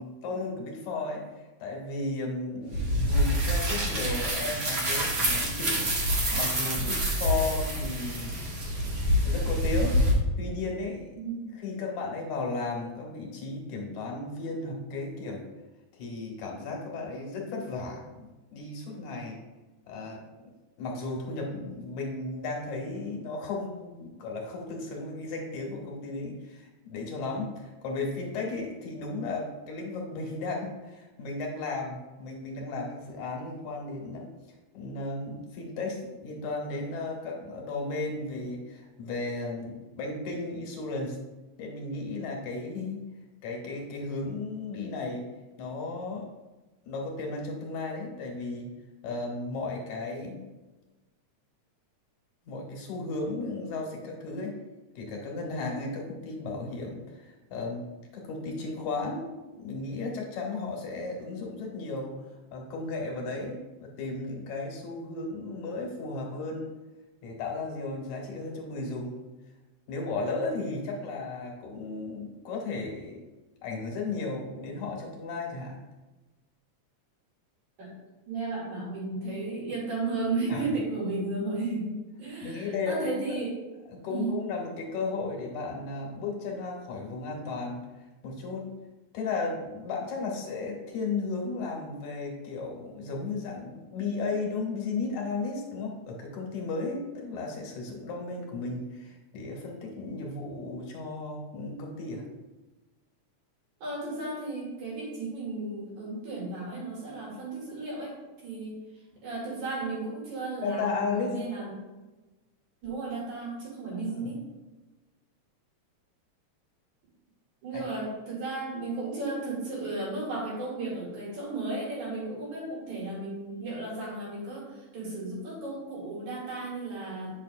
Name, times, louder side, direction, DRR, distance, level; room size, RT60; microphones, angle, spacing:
voice 1, 0.0-8.4 9.2-10.0 10.4-11.2 11.5-15.5 15.9-19.4 19.9-20.2 20.8-34.3 34.7-41.2 41.6-43.0 43.4-45.3 45.6-46.3 46.9-48.7 49.0-50.4 52.5-54.5 55.0-57.9 58.1-59.3 59.6-62.2 62.5-66.7 67.2-69.1 69.9-73.2 73.6-75.8 80.5-80.6 82.4-83.4 83.9-87.9 88.2-88.7 89.1-102.3 110.6-111.4 113.9-114.3 117.7-117.8, left 3 dB, 75° left, -1 dB, 2.5 m, -34 dB
sound 1, 2.7-10.1, equal, 45° right, 1.2 m, -27 dB
voice 2, 11.2-11.5 77.8-77.9 78.3-81.9 82.2-83.6 84.1-84.4 103.8-108.7 109.2-111.7 112.8-114.4 117.6-127.4, right 3 dB, 75° right, -6 dB, 3.8 m, -34 dB
8.4 x 6.5 x 2.5 m, 1.2 s
omnidirectional pair, 3.4 m